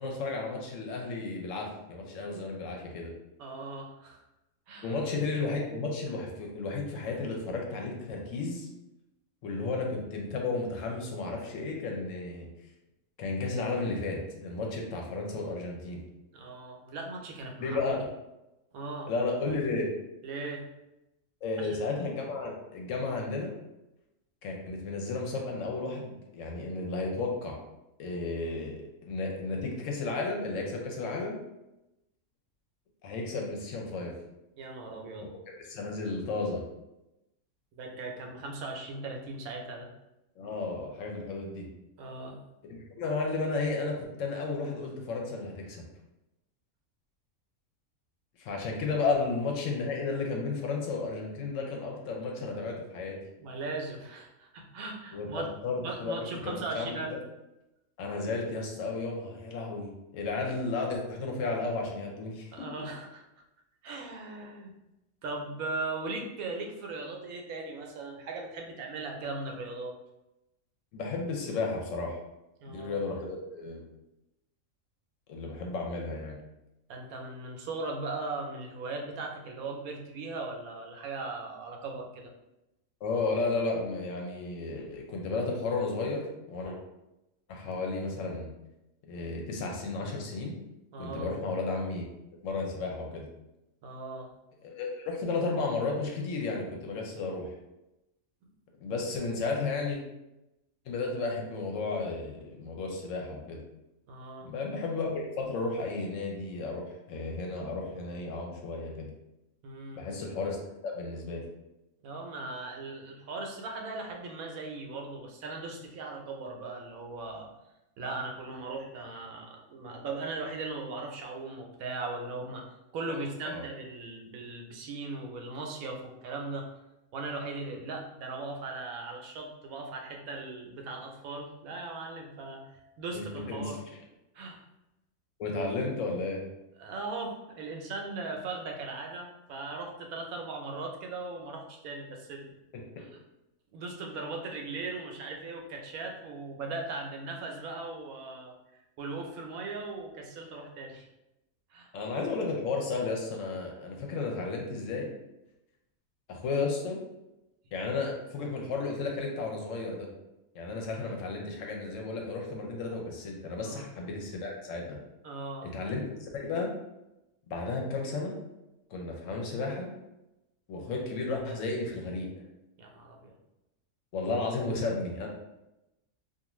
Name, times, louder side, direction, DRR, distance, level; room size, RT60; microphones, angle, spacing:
voice 1, 0.0-3.1 4.8-8.7 9.4-12.5 13.2-16.0 17.6-18.0 19.1-19.9 21.4-23.5 24.4-27.6 28.0-31.4 33.0-34.1 35.2-36.6 40.4-41.7 42.7-45.8 48.4-53.2 55.1-56.2 56.4-57.2 58.0-62.5 70.9-72.2 72.7-73.9 75.3-76.4 83.0-86.8 87.5-88.5 89.1-90.5 91.0-92.0 92.4-93.3 94.6-97.5 98.8-100.0 100.9-103.6 104.4-106.8 107.1-109.1 109.9-111.4 123.1-123.6 133.1-133.8 135.4-136.4 143.0-143.1 151.9-155.1 156.3-157.0 157.7-160.1 160.5-165.0 165.6-166.7 167.5-168.3 168.9-169.9 170.7-172.3 174.1-175.3, left 3 dB, 70° left, 0 dB, 0.9 m, -33 dB
voice 2, 3.4-4.2 4.7-5.0 16.3-18.0 18.7-19.1 20.2-20.7 21.6-21.8 34.6-35.3 37.7-39.9 42.0-42.4 53.4-55.6 55.8-57.1 62.5-63.2 63.8-64.7 65.2-69.9 72.6-73.0 76.9-82.3 90.9-91.3 93.8-94.3 104.1-104.5 109.6-110.0 112.0-117.5 118.0-122.6 122.9-126.7 127.1-133.8 134.3-134.6 136.8-142.4 143.0-143.1 143.7-151.1 151.7-151.9 163.6-163.8 165.2-165.7 172.8-173.4, right 3 dB, 85° right, 2 dB, 1.0 m, -38 dB
2.5 x 2.4 x 3.0 m, 0.93 s
omnidirectional pair, 1.4 m